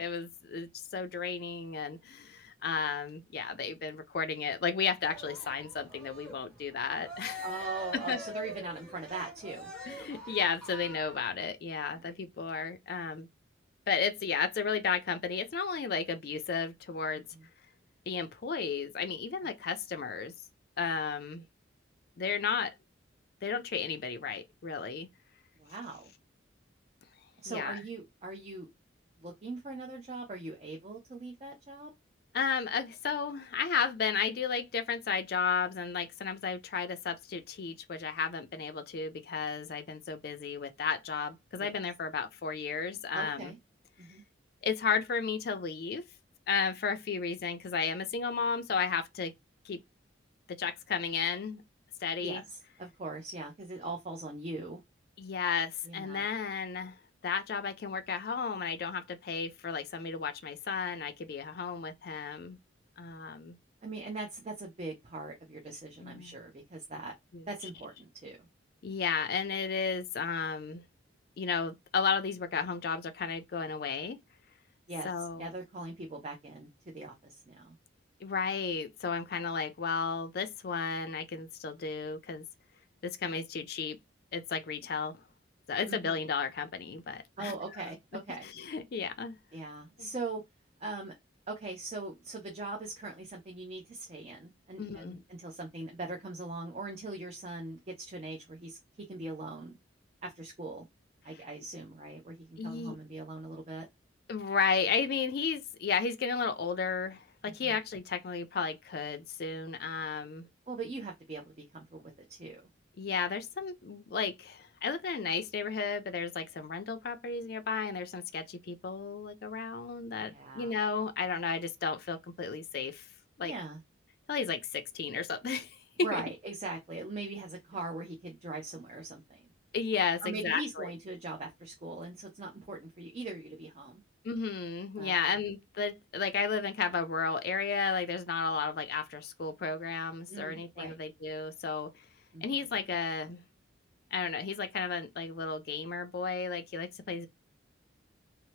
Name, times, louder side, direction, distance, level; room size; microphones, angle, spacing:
voice 1, 0.0-7.6 7.9-8.2 9.9-13.3 13.9-17.2 18.1-20.3 20.8-21.5 22.2-22.7 23.4-25.1 27.5-27.8 32.3-43.5 44.6-46.0 46.5-49.3 49.6-49.8 50.5-51.6 52.0-52.4 55.2-57.0 57.2-62.6 63.0-63.6 66.0-66.4 67.3-67.4 68.8-70.8 71.4-74.2 75.0-75.4 78.2-82.4 83.0-84.0 84.3-85.1 85.7-87.5 88.4-89.4 90.0-90.1 94.8-95.2 102.6-103.0 104.3-110.5 113.0-123.1 123.4-123.5 124.3-125.8 126.1-126.2 129.7-130.9 134.2-142.0 142.4-143.4 144.1-147.3, left 5 dB, 50° left, 0.4 m, -33 dB
Cheering, 5.0-11.5, equal, 5° left, 0.7 m, -44 dB
voice 2, 7.4-9.7 11.9-12.1 25.6-26.1 27.4-28.7 29.2-31.9 41.6-41.7 43.1-43.6 44.0-44.2 52.2-54.8 55.8-56.2 63.8-67.2 67.5-68.5 74.9-77.7 85.9-86.2 87.4-88.5 89.5-90.4 90.8-91.1 91.5-98.8 99.1-99.8 100.2-100.9 101.2-103.9 107.5-107.6 110.7-112.6 120.2-120.7 123.4-123.8 126.0-129.4 130.2-134.0 135.0-135.2 140.3-140.9 142.3-142.4, right 3 dB, 35° right, 0.5 m, -41 dB
2.7 x 2.0 x 3.0 m
head